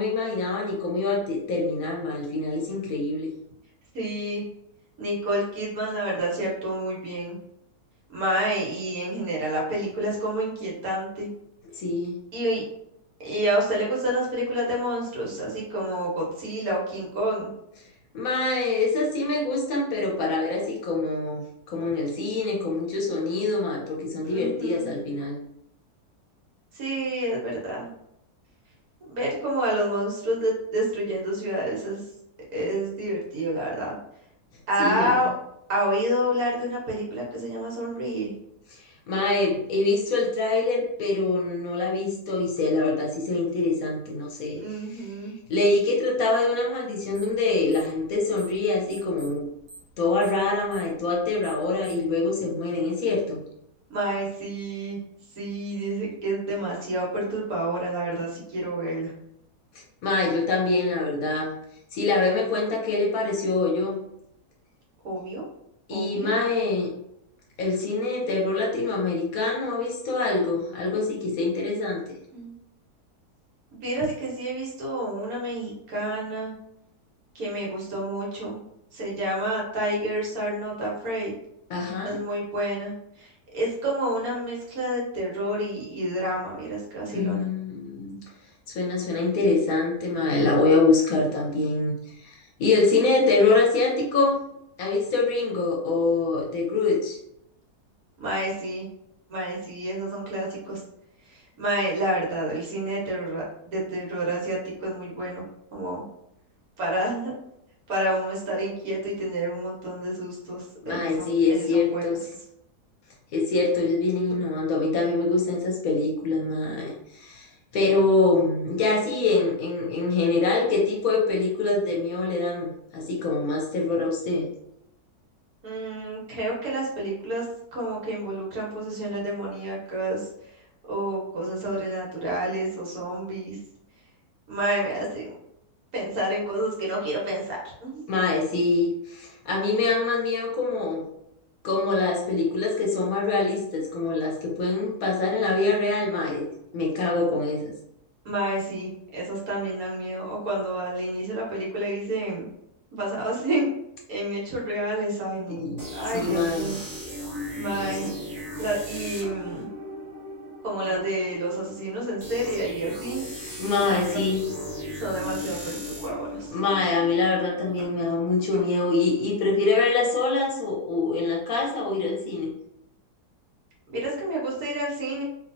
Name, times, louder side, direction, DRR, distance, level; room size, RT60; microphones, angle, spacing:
voice 1, 0.0-3.3 11.8-12.1 18.1-25.4 34.8-35.2 38.7-45.2 45.5-49.5 50.0-53.4 60.0-61.6 61.9-64.0 65.9-66.9 67.6-72.1 81.7-82.2 87.1-88.2 88.7-94.4 94.8-97.2 110.8-112.2 113.3-117.5 117.7-124.5 138.1-141.1 141.6-146.5 146.7-147.7 155.5-155.8 156.1-156.8 158.0-158.2 163.6-164.4 166.5-172.5, left 3 dB, 70° left, -1 dB, 1.0 m, -25 dB
voice 2, 3.9-4.4 5.0-7.4 8.1-11.3 12.3-12.6 13.2-17.5 24.2-24.9 26.7-27.9 29.0-32.0 32.5-33.9 34.7-35.3 35.7-38.3 44.6-45.3 53.9-55.0 55.4-59.1 65.0-65.4 65.9-66.3 72.3-72.5 73.7-76.5 77.3-78.6 78.9-81.3 82.0-87.4 98.2-98.9 99.3-100.8 101.3-105.4 105.7-106.0 106.8-107.3 107.9-112.1 125.6-127.4 127.7-130.5 130.9-133.6 134.5-135.3 135.9-138.0 148.2-152.4 152.9-153.7 154.1-155.6 155.9-156.8 157.6-158.1 158.6-159.7 160.6-163.2 163.8-164.2 164.9-166.6 173.9-175.2, right 1 dB, 65° right, -3 dB, 1.4 m, -29 dB
sound 1, 47.1-47.4 47.7-48.6 48.9-52.1, right 3 dB, 85° right, 1.3 m, -45 dB
sound 2, 155.8-169.5, left 1 dB, 25° right, 0.6 m, -37 dB
3.1 x 2.6 x 2.6 m, 0.78 s
omnidirectional pair, 1.7 m